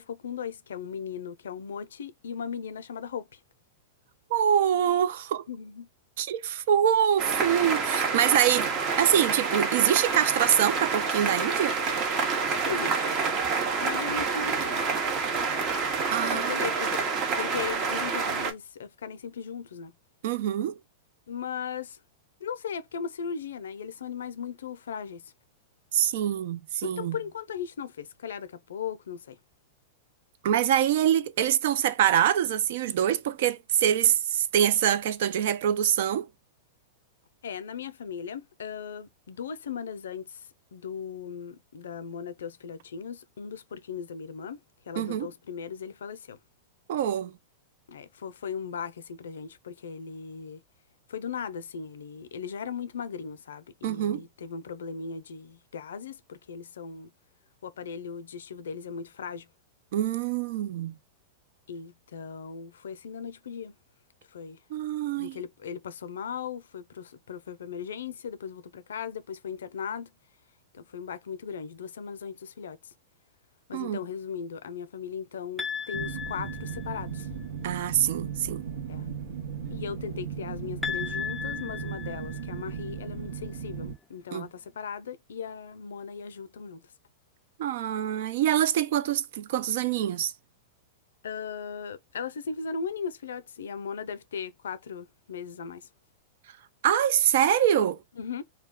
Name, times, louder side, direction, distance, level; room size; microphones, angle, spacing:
voice 1, 0.0-3.4 5.5-5.9 12.7-13.1 13.8-14.9 16.2-19.9 21.3-22.0 22.4-25.3 26.8-29.4 37.4-44.6 44.9-46.4 47.9-50.6 51.1-57.1 57.6-59.5 61.7-63.7 64.3-64.6 65.2-70.1 70.7-72.9 73.7-77.3 78.9-79.1 79.7-86.8 91.2-95.9 98.2-98.4, left 6 dB, 85° left, 0.4 m, -37 dB
voice 2, 4.3-5.4 6.2-8.7 9.0-11.8 16.1-16.6 20.2-20.7 25.9-27.2 30.4-36.3 45.0-45.3 46.9-47.3 53.8-54.2 59.9-61.0 64.7-65.4 73.7-74.0 77.6-78.6 84.3-84.5 87.6-90.3 96.8-98.0, right 10 dB, 65° right, 0.4 m, -25 dB
sound 1, 7.2-18.5, right 5 dB, 35° right, 0.7 m, -28 dB
sound 2, 75.6-77.2 80.8-82.8, left 7 dB, 5° left, 0.4 m, -36 dB
sound 3, 75.9-83.9, right 7 dB, 85° right, 0.9 m, -36 dB
2.3 x 2.2 x 3.5 m
hypercardioid pair, 130°, 0 cm